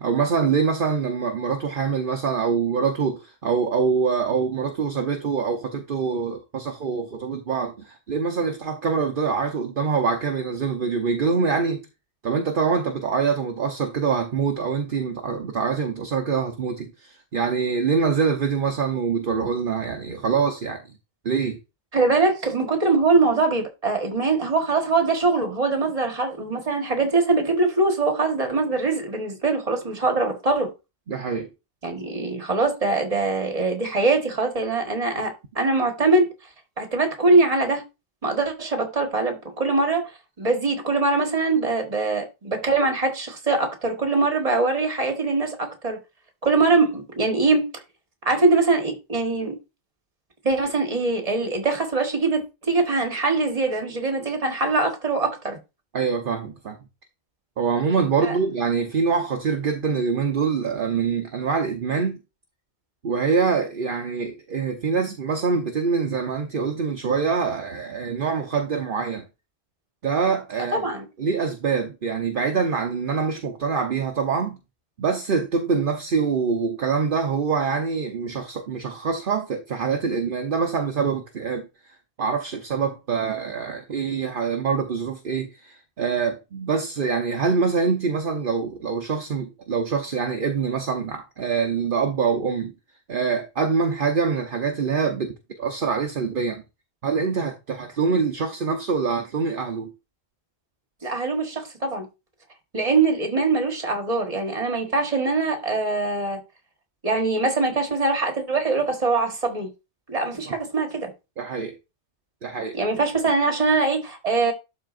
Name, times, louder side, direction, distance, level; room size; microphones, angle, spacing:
voice 1, 0.0-11.8 12.2-20.8 21.2-21.6 31.1-31.5 55.9-56.8 57.6-62.2 63.0-69.3 70.0-70.8 71.2-74.6 75.0-81.7 82.2-92.7 93.1-95.3 95.6-96.6 97.0-99.9 110.5-110.6 111.4-111.7 112.4-112.8, right 5 dB, 55° right, 1.1 m, -24 dB
voice 2, 21.9-30.7 31.8-36.3 36.8-37.8 38.2-40.1 40.4-46.0 46.4-47.6 48.2-49.6 50.4-55.6 58.2-58.3 70.7-71.0 101.0-102.1 102.7-106.4 107.0-109.7 110.1-111.1 112.7-114.5, right 3 dB, 35° right, 1.6 m, -22 dB
12.5 x 4.2 x 2.6 m
omnidirectional pair, 1.1 m